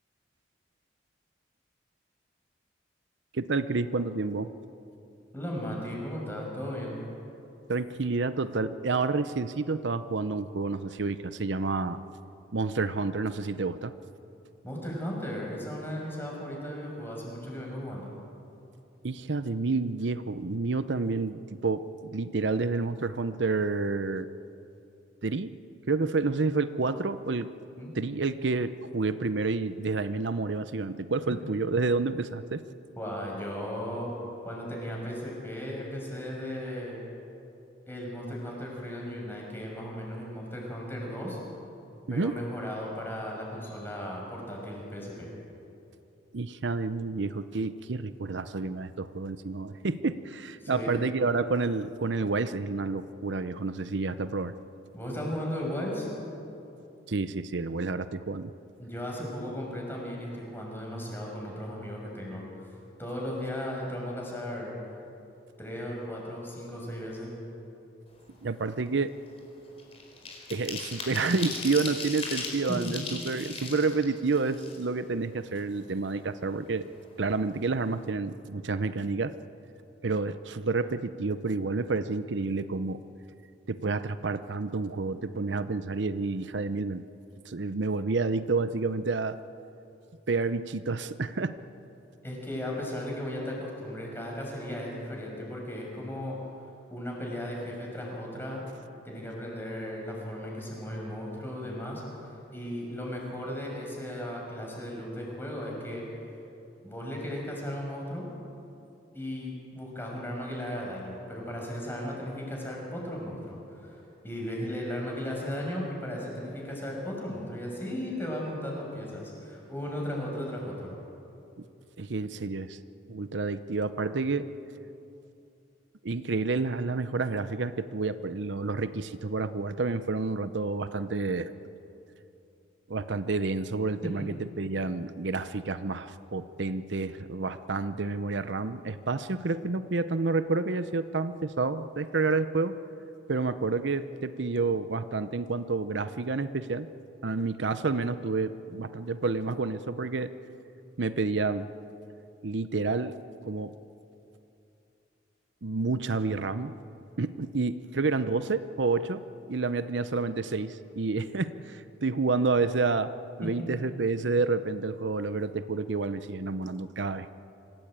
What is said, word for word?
¿Qué tal, Cris? ¿Cuánto tiempo? Hola Mati, ¿cómo estás? ¿Todo bien? Tranquilidad total. Ahora reciencito estaba jugando un juego, no sé si ubicas, se llama Monster Hunter, no sé si te gusta. Monster Hunter, esa es una de mis sagas favoritas de videojuegos, hace mucho que vengo jugando. Hija de mil viejo, mío también, tipo, literal desde el Monster Hunter tres, creo que fue, no sé si fue el cuatro o el ¿Mm? tres el que jugué primero y desde ahí me enamoré básicamente. ¿Cuál fue el tuyo? ¿Desde dónde empezaste? Buah, yo cuando tenía P S P empecé desde el Monster Hunter Freedom Unite, que es más o menos el Monster Hunter dos, pero Ujú. mejorado para la consola portátil P S P. Hija de mi viejo, qué, qué recuerdazo que me da estos juegos encima. Aparte Sí, que ahora con el, con el Wilds es una locura, viejo. No sé si ya está a probar. ¿vos estás jugando el Wilds? Sí, sí, sí, el Wilds ahora estoy jugando. Yo hace poco compré también y estoy jugando demasiado con otros amigos que tengo. Todos los días entramos a cazar tres, cuatro, cinco, seis veces. Y aparte que es súper adictivo, no tiene sentido, ¿vale? Es súper súper repetitivo, es lo que tenés que hacer el tema de cazar, porque claramente que las armas tienen muchas mecánicas, pero es súper repetitivo, pero igual me parece increíble cómo te puede atrapar tanto un juego, te pones a pensar y decís, hija de mil, me, me volví adicto básicamente a pegar bichitos. Es que a pesar de que voy a te acostumbres, cada cacería es diferente porque es como una pelea de jefe tras otra. Tienes que aprender la forma en que se mueve el monstruo y demás. Y lo mejor de esa clase de loop de juego es que vos le querés cazar a un monstruo y buscas un arma que le haga daño. Pero para hacer esa arma tenés que cazar otro monstruo. Y ves el el arma que le hace daño y para eso tenés que cazar otro monstruo. Y así te vas montando piezas, uno tras otro tras otro. Es que en serio es ultra adictivo, aparte que increíble las, las mejoras gráficas que tuve, lo- los requisitos para jugar también fueron un rato bastante bastante denso por el tema que te pedían gráficas más potentes, bastante memoria RAM. Espacio creo que no pedía tanto, no recuerdo que haya sido tan pesado descargar el juego, pero me acuerdo que te pidió bastante en cuanto a gráfica en especial. En mi caso al menos tuve bastantes problemas con eso porque me pedían literal como mucha V RAM y creo que eran doce o ocho y la mía tenía solamente seis y estoy jugando a veces a veinte F P S de repente el juego, pero te juro que igual me sigue enamorando cada vez.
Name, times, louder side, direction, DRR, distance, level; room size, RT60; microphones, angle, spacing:
voice 1, 3.3-4.5 7.7-12.0 12.5-13.9 19.0-24.3 25.2-25.5 25.9-27.5 27.9-32.6 42.1-42.3 46.3-54.5 57.1-58.5 68.4-69.1 70.5-76.9 77.2-79.4 80.0-83.0 83.7-87.0 87.4-89.4 90.3-91.6 121.6-121.7 122.0-122.8 123.1-124.5 126.0-131.5 132.9-142.8 143.3-146.9 147.2-150.3 151.0-151.7 152.4-153.2 153.4-153.8 155.6-156.7 157.2-163.1 163.4-167.3, right 3 dB, 75° right, 12 dB, 0.7 m, -29 dB
voice 2, 5.3-7.0 14.6-18.1 27.7-27.9 33.0-34.1 34.4-37.0 37.9-41.4 42.1-45.3 50.6-50.9 54.9-56.1 58.8-62.4 63.0-64.7 65.6-67.3 72.7-72.9 92.2-96.4 96.9-98.6 99.0-106.1 106.8-108.3 109.1-120.9 134.0-134.1 163.4-163.5, equal, 10° left, -2 dB, 6.1 m, -36 dB
sound 1, 68.2-68.4 68.8-75.2 75.6-75.7 76.0-77.0 77.3-77.4 77.7-78.0, left 4 dB, 30° left, 4.5 m, -38 dB
25.5 x 17.0 x 9.0 m, 2.7 s
head